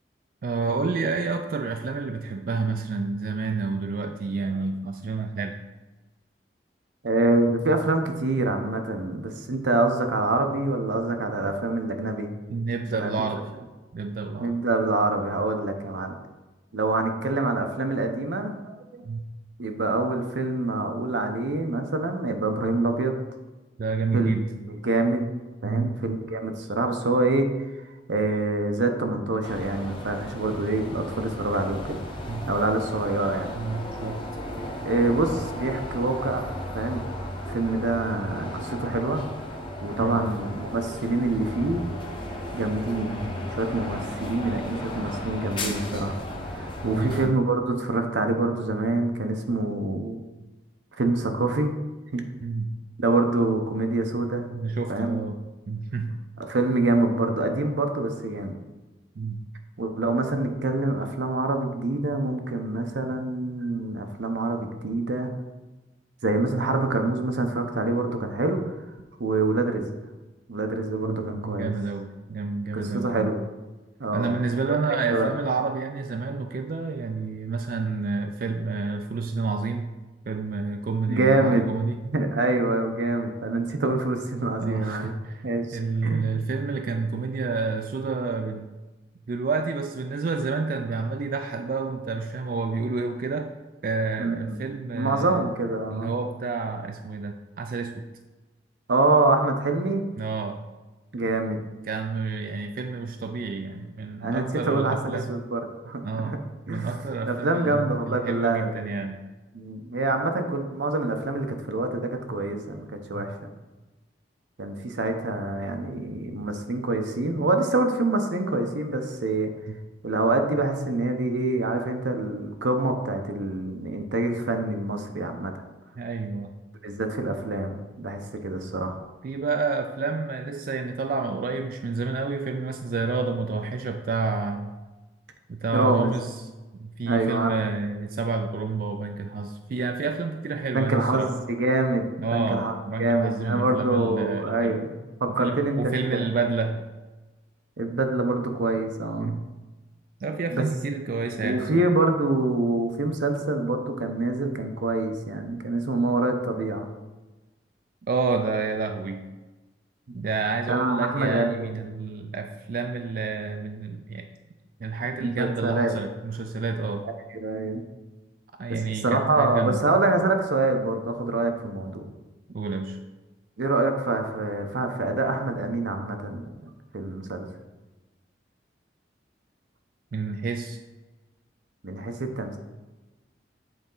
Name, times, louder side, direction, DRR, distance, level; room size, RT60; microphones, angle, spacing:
voice 1, 0.4-5.6 12.5-13.4 13.9-14.6 18.6-19.2 23.8-24.5 25.6-26.0 32.3-32.5 33.5-34.2 40.0-40.2 46.8-47.3 52.4-52.7 54.5-55.4 55.7-56.2 59.2-59.4 71.0-73.4 74.1-79.9 80.3-82.0 84.6-85.4 85.7-88.7 89.3-93.5 93.8-95.5 95.9-98.1 100.2-100.6 101.9-105.3 106.0-106.4 106.7-109.2 113.1-113.3 119.7-119.8 126.0-126.5 129.2-134.7 135.5-136.3 136.8-141.3 142.2-144.8 145.4-146.8 149.2-149.4 150.2-151.8 158.1-159.2 160.1-164.3 164.8-167.0 168.6-169.8 172.5-173.0 180.1-180.8, right 4 dB, 50° right, 6 dB, 0.3 m, -29 dB
voice 2, 7.0-12.3 12.9-13.1 14.4-16.1 16.7-18.6 19.6-23.2 24.1-25.2 25.6-27.5 28.1-32.0 32.5-33.5 34.8-36.4 36.7-37.0 37.5-39.3 39.8-41.8 42.5-46.2 46.5-50.2 51.0-51.7 52.1-52.2 53.0-54.5 54.9-55.2 56.4-58.5 59.8-65.3 66.2-68.6 69.2-69.8 70.5-71.7 72.7-73.4 74.0-74.4 75.0-75.3 81.1-81.7 82.1-85.1 85.4-86.3 94.2-94.6 94.9-96.1 98.9-100.1 101.1-101.6 104.2-106.4 106.7-106.9 107.3-108.8 109.5-113.5 114.6-119.5 120.0-125.5 126.8-129.0 135.7-136.1 137.1-137.5 140.7-145.0 145.2-146.3 147.8-149.3 150.5-150.7 151.4-156.9 160.1-160.2 160.7-161.8 165.2-166.0 167.3-167.8 169.0-172.1 173.6-177.5 181.8-182.6, right 2 dB, 90° right, 5 dB, 0.8 m, -26 dB
Trams in melbourne, 29.4-47.3, left 1 dB, 30° left, 0.9 m, -35 dB
7.9 x 4.1 x 3.9 m, 1.1 s
head